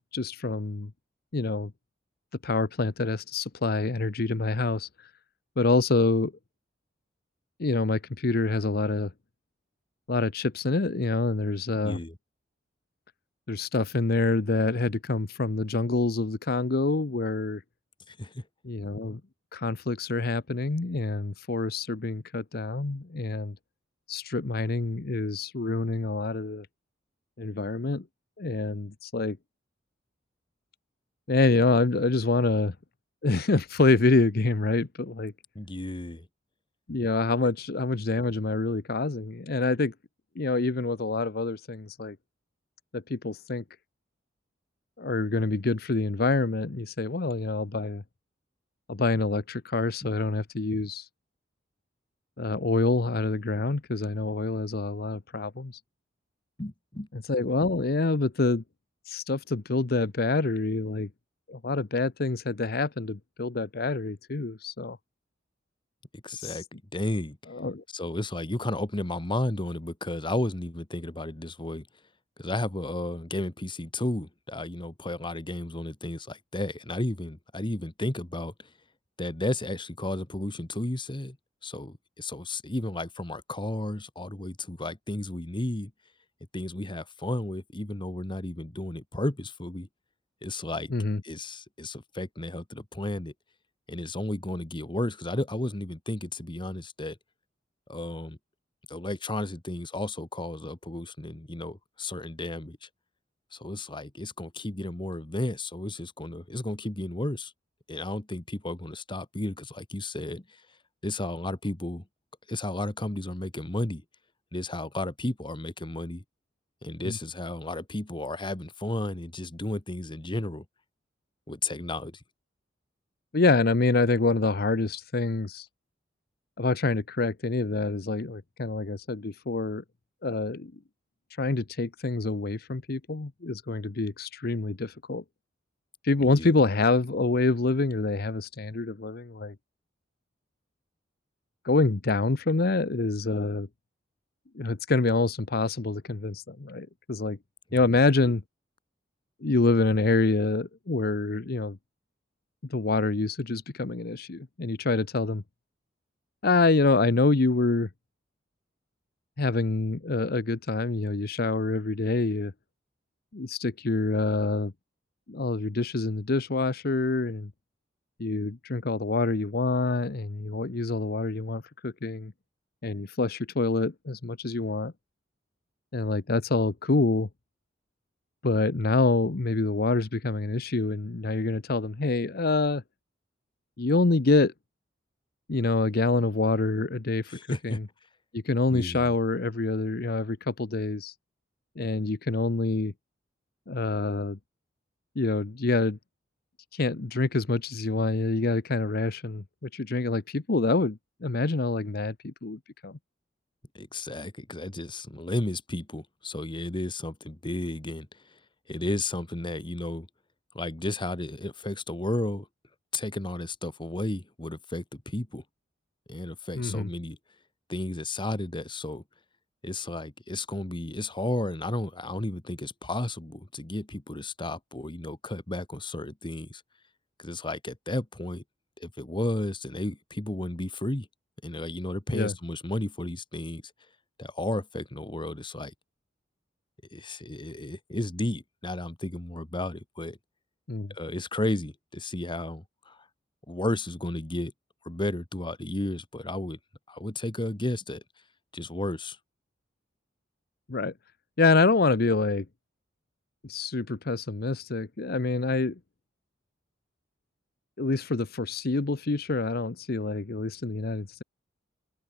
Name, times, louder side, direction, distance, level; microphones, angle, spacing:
voice 1, 0.1-0.9 1.3-1.7 2.4-4.9 5.6-6.3 7.6-9.1 10.1-12.0 13.5-17.6 18.6-19.2 19.5-23.6 24.1-26.7 27.4-28.0 28.4-29.4 31.3-32.7 33.2-35.3 36.9-39.9 40.4-42.2 42.9-43.6 45.0-48.0 48.9-51.1 52.4-55.7 57.1-58.6 59.1-61.1 61.5-65.0 66.4-66.6 67.5-67.8 90.9-91.2 117.0-117.2 123.3-125.7 126.6-129.8 130.2-130.7 131.4-135.2 136.0-139.5 141.6-143.7 144.5-147.4 147.7-148.4 149.4-151.8 152.7-155.4 156.4-157.9 159.4-162.5 163.3-164.7 165.3-167.5 168.2-172.3 172.8-174.9 175.9-177.3 178.4-182.8 183.8-184.5 185.5-187.8 188.3-191.1 191.8-192.9 193.7-194.4 195.2-196.0 196.7-203.0 216.6-216.9 232.1-232.3 240.7-240.9 250.7-250.9 251.4-252.5 253.4-255.8 257.8-261.2, left 3 dB, 55° left, 0.8 m, -26 dB
voice 2, 11.8-12.2 18.1-18.4 35.5-36.3 50.0-50.1 56.6-57.1 66.1-66.6 66.9-67.4 67.9-71.9 72.4-78.7 79.2-81.4 81.6-85.9 86.5-89.9 90.4-90.9 91.2-93.3 93.9-97.2 97.9-98.4 98.9-102.9 103.5-107.5 107.9-110.6 111.0-112.0 112.5-114.0 114.5-116.2 116.8-120.6 121.5-122.2 136.4-136.6 147.9-148.0 148.2-148.3 187.3-187.8 188.7-189.1 203.7-208.4 208.7-210.1 210.5-212.5 212.9-215.4 216.1-217.2 217.7-219.0 219.6-226.6 227.2-228.4 228.8-231.1 231.4-233.6 234.2-235.7 236.9-240.2 240.9-243.1 243.5-244.5 244.8-246.6 246.9-248.0 248.5-249.2, left 1 dB, 25° left, 1.4 m, -33 dB
head